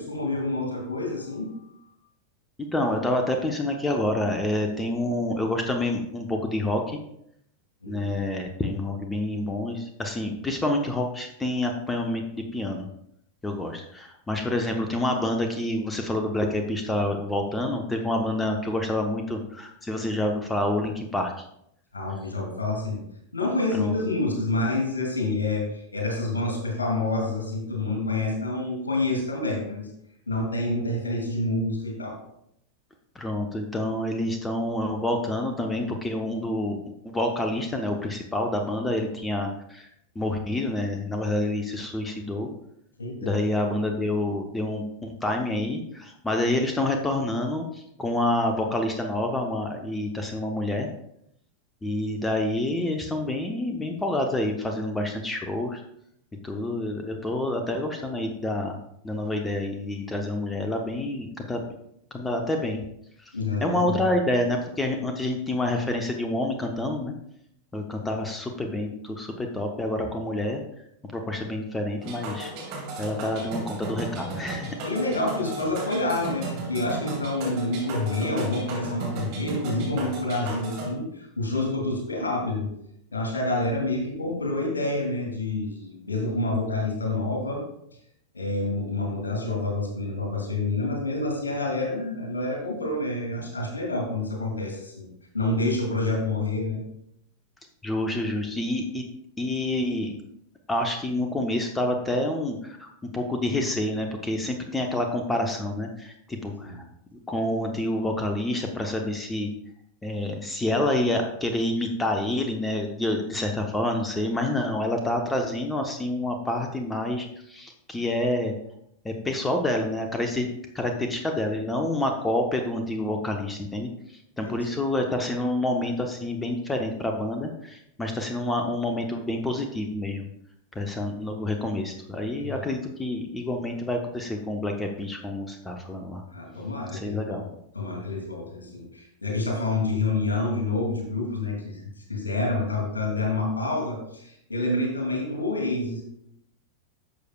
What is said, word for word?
Costuma ouvir alguma outra coisa assim? Então, eu tava até pensando aqui agora, é, tem um, eu gosto também um pouco de rock, né? Tem rock bem bons, assim, principalmente rock que tem acompanhamento de piano, que eu gosto. Mas, por exemplo, tem uma banda que você falou do Black Eyed Peas tá voltando, teve uma banda que eu gostava muito, se você já ouviu falar, o Linkin Park. Ah, ouvi, já ouvi falar assim. Não conheço muitas Pronto. músicas, mas assim, é, é dessas bandas super famosas, assim, que todo mundo conhece. Não conheço também, mas não tenho muita referência de música e tal. Pronto, então eles estão voltando também, porque um do o vocalista, né, o principal da banda, ele tinha morrido, né? Na verdade ele se suicidou. Eita. Daí a banda deu, deu um, um time aí, mas aí eles estão retornando com a vocalista nova, uma, e tá sendo uma mulher. E daí eles estão bem, bem empolgados aí, fazendo bastante shows e tudo. Eu tô até gostando aí da, da nova ideia aí de trazer uma mulher. Ela bem, canta, canta até bem. É uma É, outra ideia, né? Porque antes a gente tinha uma referência de um homem cantando, né? Eu cantava super bem, tudo super top, e agora com a mulher, uma proposta bem diferente, mas ela tá dando conta do recado. e é legal que os fãs apoiaram, né? Porque eu acho que eles dão um um torneio, alguma coisa assim pra turnê, principalmente no Brasil, assim, o show esgotou super rápido. Então acho que a galera meio que comprou a ideia, né? De, de- mesmo com uma vocalista nova, é, mu- uma mudança de uma voz masculina para uma voz feminina, mas mesmo assim a galera, a galera comprou, né? Eu acho, acho legal quando isso acontece, assim. Não deixa o projeto morrer, né? Justo, justo. E, e, e acho que no começo tava até um, um pouco de receio, né? Porque sempre tem aquela comparação, né? Tipo, com o antigo vocalista para saber se, é, se ela ia querer imitar ele, né? De, de certa forma, não sei. Mas não, ela tá trazendo, assim, uma parte mais que é, é pessoal dela, né? A caracte- característica dela, e não uma cópia do antigo vocalista, entende? Então por isso está sendo um momento assim bem diferente para a banda, mas está sendo uma- um momento bem positivo mesmo para esse novo recomeço. Aí eu acredito que igualmente vai acontecer com o Black Eyed Peas, como você estava falando lá. Ah, Vai tomara que ser eles, legal. tomara que eles voltem, assim. Já que a gente está falando de reunião, de novo, de grupos, né, que se desfizeram, tá, tá dando uma pausa, eu lembrei também do Oasis.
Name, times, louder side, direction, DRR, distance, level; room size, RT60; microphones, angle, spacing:
voice 1, 0.0-2.0 7.8-8.1 21.9-23.0 23.3-29.9 30.3-32.2 43.0-43.4 63.3-64.0 74.8-82.7 83.1-87.6 88.3-96.8 106.6-106.8 124.4-124.9 132.4-132.7 136.3-137.5 137.7-141.8 142.1-146.0, left 2 dB, 75° left, 0 dB, 2.4 m, -28 dB
voice 2, 2.6-7.0 7.9-12.9 13.4-21.5 23.7-23.9 33.1-36.8 37.0-39.9 40.1-42.5 43.2-50.9 51.8-55.8 56.4-58.8 59.0-61.7 62.1-62.8 63.2-63.3 63.6-67.1 67.7-70.6 71.1-72.5 73.0-74.8 97.8-99.0 99.4-100.2 100.7-102.9 103.1-106.8 107.1-109.5 110.0-118.5 119.0-120.5 120.7-130.3 130.7-136.2 136.9-137.4, left 1 dB, 10° left, 3 dB, 0.8 m, -28 dB
sound 1, 72.0-80.9, right 2 dB, 45° right, 2.7 m, -35 dB
11.5 x 6.6 x 2.3 m, 0.74 s
figure-of-eight pair, 90°, 0 cm